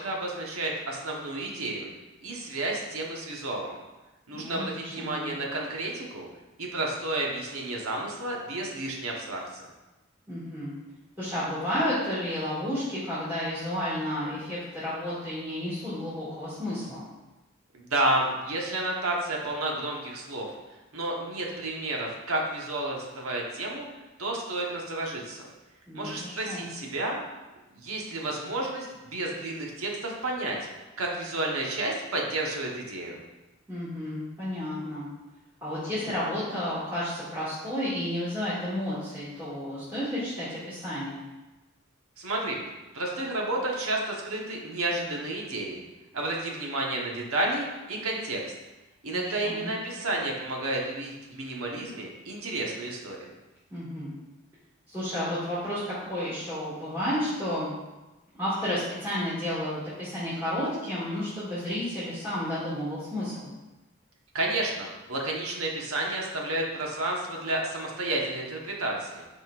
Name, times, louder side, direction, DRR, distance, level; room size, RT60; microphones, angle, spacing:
voice 1, 0.0-1.9 2.2-3.7 4.3-6.3 6.6-9.6 17.7-20.5 20.9-23.9 24.2-25.5 25.9-27.2 27.7-30.6 31.0-33.1 42.2-42.6 42.9-45.8 46.1-48.4 49.0-53.2 64.3-69.2, right 2 dB, 90° right, -1 dB, 1.2 m, -31 dB
voice 2, 4.3-5.3 10.3-10.7 11.2-17.1 25.9-26.7 33.7-35.1 35.6-41.2 49.1-49.7 53.7-54.1 54.9-57.7 58.4-63.5, left 1 dB, 10° right, -15 dB, 2.1 m, -32 dB
7.7 x 5.2 x 2.5 m, 1.1 s
head